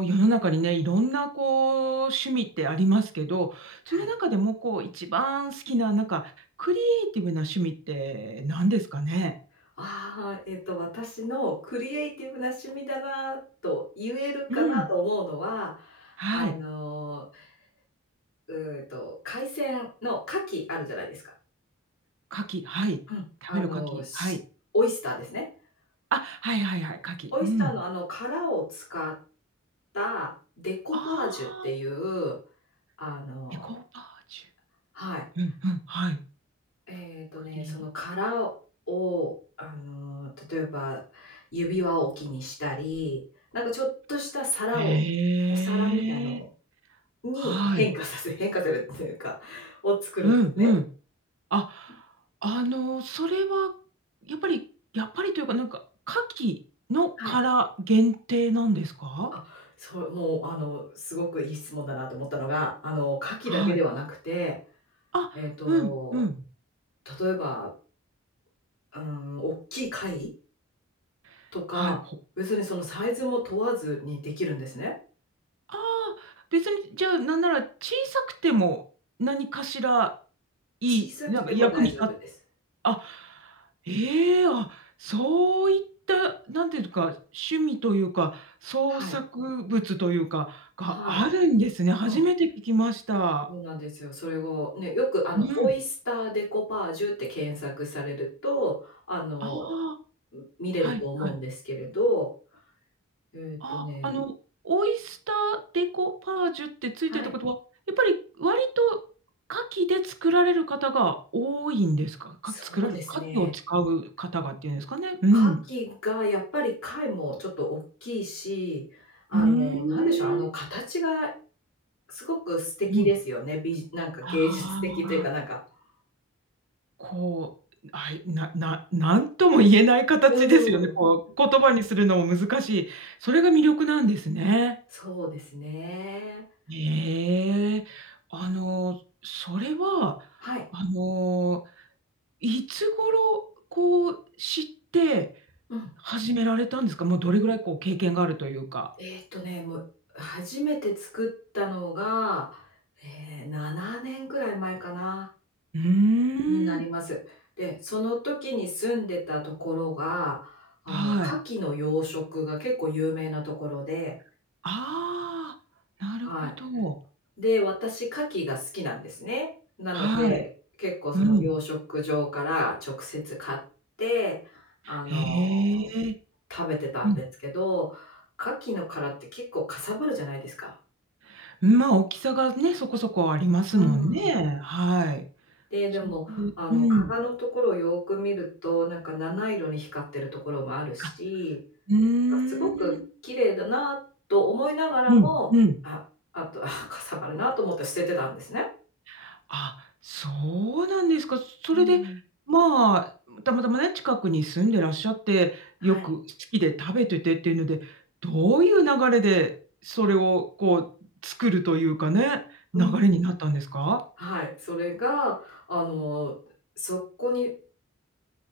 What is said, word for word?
世の中にね、いろんなこう趣味ってありますけど、そのはい。中でもこう一番好きななんかクリエイティブな趣味って何ですかね？ああ、えっと、私のクリエイティブな趣味だなと言えるかなうん。と思うのは、あはい。の、うと、海鮮の牡蠣あるじゃないですか。牡蠣、はい。うん。食べあの、る牡蠣、はしい。オイスターですね。あ、はいはいはい、牡蠣。オイスターのうん。あの殻を使ったデコパージュってああ、いう、あエコのパーチはい。ュ。うんうん、はい。えっとね、そのクリ殻を、あの、例えば指輪置きにしたり、なんかちょっとした皿をお皿みたいへえ。のにはい。変化させ変化するっていうか、を作るんですね。うんうん。あ、あの、それはやっぱりやっぱりというか、なんか、牡蠣のはい。殻限定なんですか？あ、そう、もう、あの、すごくいい質問だなと思ったのが、あの、牡蠣だけはい。ではなくて、あ、えっうんうと、ん。例えば、うーん、おっきい貝とはい、か、ほ別にそのサイズも問わずにできるんですね。ああ、別にじゃあ、なんなら小さくても何かしらい小い、なんかさくても大丈夫役にたです。あ、ええ、あ、そういったなんていうか、趣味というか、創はい。作物というかがあはい。るんですね。初うん。めて聞きました。そうなんですよ。それをね、よくあの、オうん。イスターデコパージュって検索されると、ああの、あ、ん、見れるとはいはい。思うんですけれど、えっとあ、あねの、オイスターデコパージュってついてるっはい。てことは、やっぱり割と牡蠣で作られる方が多いんですか？か作られるそうです牡蠣をね。使う方がっていうんですかね。うん。牡蠣がやっぱり貝もちょっとおっきいし、うあの、なんでしょう、あのーん。形がすごく素敵でうん。すよね。びじなんか芸術あ的というか、あ。なんかこう、あいなななんとも言えない形ですよね。うん。こう、言葉にするのも難しい。それが魅力なんですね。そうですね。へえ。あの、それは、はい。あの、いつ頃こう知ってうん。始められたんですか？もうどれぐらいこう経験があるというか。えっとね、もう初めて作ったのが、ええ、ななねんぐらい前かな。うになーん。ります。で、その時に住んでたところが、あの、はい。牡蠣の養殖が結構有名なところでああ、なるほはど。い。で、私牡蠣が好きなんですね。なのはい。で、結構その養うん。殖場から直接買って、あへの、え。食べてたうん。んですけど、牡蠣の殻って結構かさばるじゃないですか。ん、ま、大きさがね、そこそこありますうもんね。ん。はい。で、でそも、れであの、うん。殻のところをよく見ると、なんか七色に光ってるところもあるあ、し、うあ、すごーん。く綺麗だなと思いながらうんうも、ん。あ、あと、あ、かさばるなと思って捨ててたんですね。あ、そうなんですか。それで、うん。まあ、たまたまね、近くに住んでらっしゃって、よはい。く好きで食べててっていうので、どういう流れでそれをこう作るというかね、流うん。れになったんですか？はい、それが、あの、そこに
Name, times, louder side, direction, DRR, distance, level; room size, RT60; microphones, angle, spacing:
voice 1, 0.0-6.2 6.6-9.3 14.5-14.8 16.2-16.5 22.3-23.0 23.5-24.4 26.1-27.7 30.9-31.7 33.6-34.4 35.4-36.2 37.6-37.8 44.7-46.4 47.4-47.9 50.2-50.8 51.5-51.9 52.4-53.7 54.3-54.6 54.9-55.8 56.1-56.6 56.9-59.3 63.5-63.8 65.1-65.3 65.7-66.4 71.7-71.9 75.7-78.8 79.2-80.1 80.8-82.1 82.8-83.3 83.9-85.8 86.1-92.3 92.6-93.5 95.4-95.7 99.4-100.0 100.8-101.3 103.6-104.3 104.6-107.5 108.0-108.1 108.4-109.0 109.5-115.6 119.3-120.5 122.9-123.1 124.2-125.2 127.0-127.5 127.9-134.7 136.7-138.9 139.2-140.1 140.7-141.6 142.4-143.4 143.7-144.6 144.9-145.3 146.1-148.9 155.7-156.8 160.9-161.3 164.6-165.5 166.0-166.3 166.6-166.9 169.9-170.4 171.1-171.5 174.9-176.1 177.0-177.2 181.3-185.2 186.0-187.1 191.0-191.1 191.9-193.0 195.1-195.8 199.1-199.7 200.0-202.0 202.5-206.2 206.5-207.9 208.2-209.5 209.8-210.8 211.2-212.4 212.7-214.0, right 2 dB, 75° right, 7 dB, 0.8 m, -25 dB
voice 2, 9.8-17.5 18.5-21.2 23.1-23.2 23.5-24.3 24.7-25.5 27.3-29.2 29.9-32.4 33.0-33.8 34.9-35.2 36.9-38.5 38.9-43.2 43.5-45.0 45.5-46.5 47.2-50.7 57.2-57.4 59.3-64.6 65.3-66.2 67.0-67.7 68.9-70.3 71.5-72.0 72.4-75.0 80.9-82.0 88.9-89.1 90.9-91.2 92.0-92.2 93.5-99.8 100.3-102.3 103.3-104.2 107.1-107.3 112.4-113.5 115.3-118.8 119.3-121.3 122.1-125.6 130.3-130.9 134.9-136.5 140.4-140.7 145.7-145.9 149.0-149.9 150.1-152.6 153.0-155.3 156.4-157.2 157.6-164.2 166.2-166.5 167.4-169.5 169.8-170.5 170.8-173.6 174.0-174.6 174.9-175.9 176.5-180.7 183.7-184.3 185.7-191.6 192.3-194.0 194.3-195.5 195.8-196.0 196.3-198.7 201.7-202.2 205.8-206.1 212.7-213.0 214.2-216.4 216.8-217.6, left 1 dB, 75° left, -5 dB, 3.3 m, -30 dB
7.1 x 5.7 x 2.6 m, 0.36 s
head